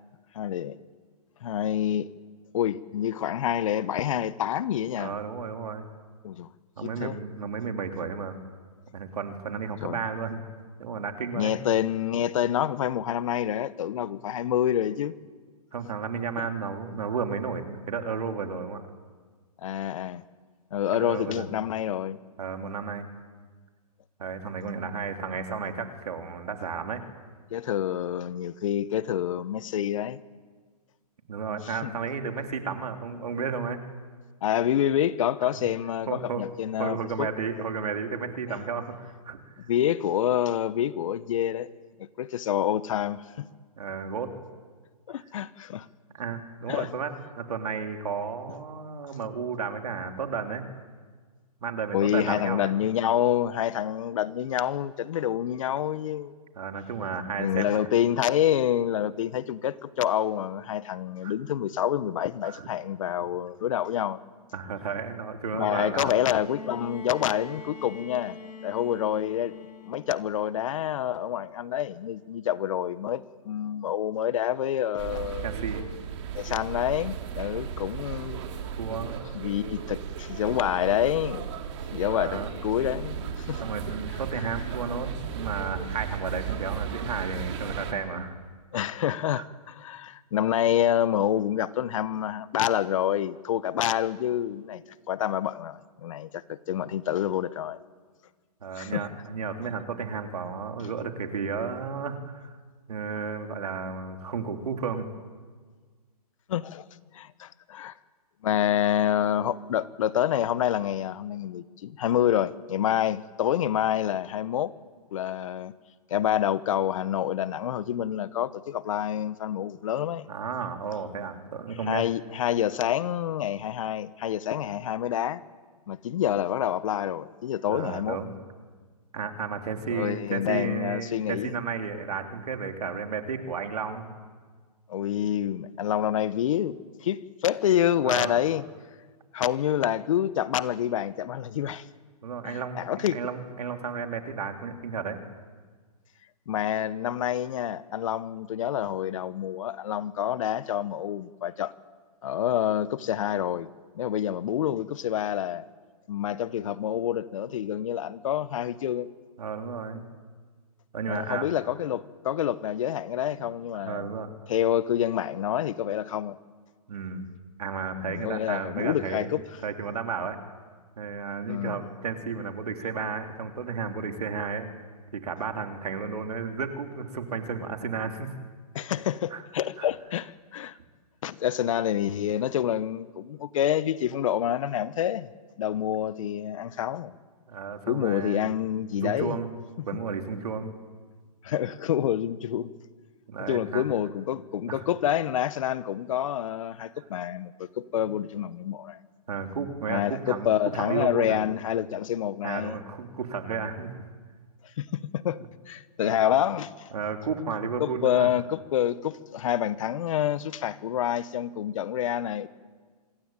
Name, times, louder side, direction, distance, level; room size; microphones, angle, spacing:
voice 1, 0.3-0.8 1.4-2.1 2.5-5.1 6.2-6.5 6.8-7.2 9.8-10.0 11.3-15.1 19.6-20.2 20.7-22.2 27.5-30.2 31.8-31.9 34.4-37.3 39.6-41.7 42.0-43.5 45.1-45.9 46.7-46.9 51.9-56.3 57.4-64.2 65.5-68.4 68.6-69.6 69.9-75.6 76.3-78.4 79.3-81.5 81.9-83.6 88.7-94.8 95.1-97.8 98.8-99.1 106.5-106.8 107.1-107.9 108.4-114.7 115.1-115.7 116.1-120.2 121.9-125.4 125.9-128.2 129.9-131.5 134.9-138.6 139.3-141.8 142.4-143.2 146.5-151.7 152.2-153.7 153.9-155.6 156.1-159.1 161.1-164.1 164.5-166.4 168.0-169.4 171.5-171.8 178.7-180.7 181.2-185.3 185.6-187.1 187.9-189.4 189.8-189.9 191.4-192.7 193.4-199.0 199.9-202.8 204.8-206.9 207.8-212.5, left 11 dB, 55° left, 1.1 m, -27 dB
voice 2, 5.0-5.8 6.8-8.3 8.9-10.4 10.8-11.5 15.7-18.8 20.9-21.4 22.4-23.1 24.2-27.0 31.3-33.8 36.1-36.4 36.8-39.5 43.8-44.3 46.1-50.6 51.6-52.7 56.5-57.8 61.2-61.3 62.4-62.7 64.5-66.1 75.4-75.8 78.7-79.2 82.2-82.5 83.6-88.3 88.7-88.8 89.4-89.5 98.6-102.5 102.9-105.1 120.3-122.1 127.7-128.3 129.1-134.2 138.0-138.3 142.2-142.8 143.1-145.2 159.4-160.1 160.9-161.5 163.3-163.5 163.8-164.3 166.9-167.3 167.6-170.4 171.0-174.7 175.1-178.3 179.3-179.4 179.8-179.9 187.5-188.4 189.0-189.5 189.9-190.7 193.3-193.8 194.7-194.8 196.9-197.0 198.0-198.1 199.3-201.4 202.4-203.9 206.0-206.1 206.9-208.3, right 5 dB, 70° right, 3.4 m, -33 dB
Bowed string instrument, 66.3-70.3 71.5-71.6, left 3 dB, 90° left, 4.2 m, -43 dB
sound 1, 75.0-87.9, right 7 dB, 45° right, 3.5 m, -35 dB
26.0 x 20.5 x 9.0 m
hypercardioid pair, 135°, 20 cm